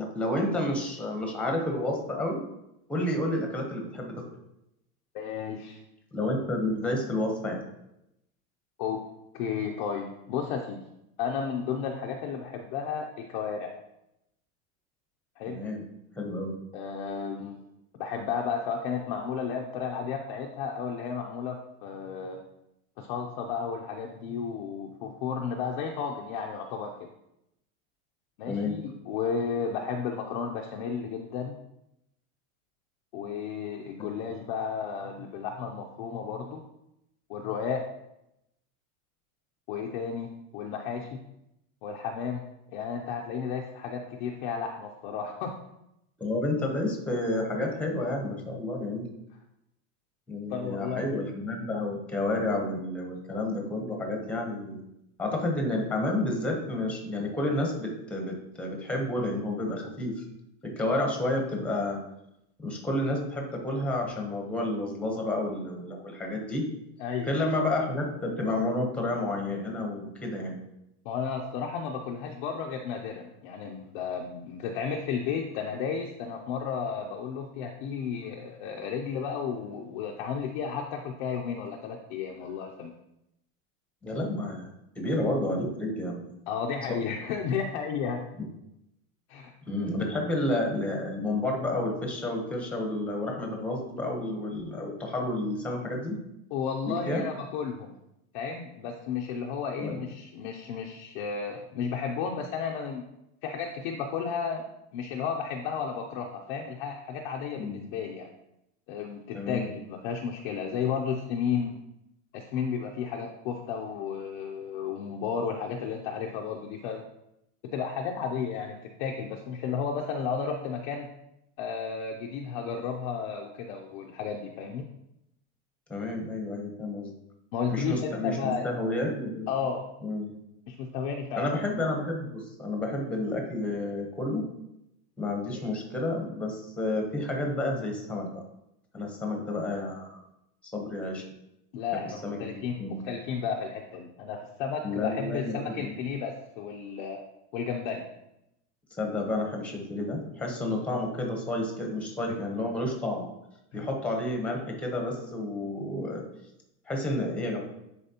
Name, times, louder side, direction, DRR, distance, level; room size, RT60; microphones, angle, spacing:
voice 1, 0.0-2.4 2.9-4.2 6.1-7.6 15.5-15.8 16.2-16.5 28.5-28.8 34.0-34.1 46.2-49.1 50.3-54.8 55.2-60.2 60.6-62.0 62.6-66.7 67.2-70.6 84.0-84.7 85.0-86.3 86.9-87.0 89.7-96.2 96.8-97.2 99.8-100.0 107.6-107.8 109.3-109.7 125.9-127.1 127.7-129.5 130.0-130.3 131.4-134.4 135.2-138.4 138.9-140.2 140.7-141.2 142.0-143.0 144.8-146.0 149.0-153.3 153.7-156.2 156.9-157.6, left 1 dB, 5° left, 1 dB, 0.7 m, -30 dB
voice 2, 5.1-5.8 8.8-9.0 9.3-10.8 11.2-13.7 15.4-15.6 16.7-17.6 18.0-21.6 21.8-22.4 23.0-26.9 28.4-31.5 33.1-36.6 37.3-37.8 39.7-41.2 41.8-42.4 42.7-45.5 50.5-51.2 67.0-67.5 71.1-82.9 86.5-88.3 89.3-89.5 96.5-97.9 98.3-103.0 103.4-104.7 104.9-108.3 108.9-111.8 112.3-117.0 117.7-121.1 121.6-124.9 127.5-127.9 128.2-128.7 129.5-129.8 130.7-131.6 135.5-135.6 141.7-147.2 147.5-148.0 150.7-150.8 152.3-152.4 153.7-153.9, left 6 dB, 35° left, 1 dB, 0.4 m, -33 dB
10.0 x 4.2 x 2.8 m, 0.84 s
supercardioid pair, 170°, 43 cm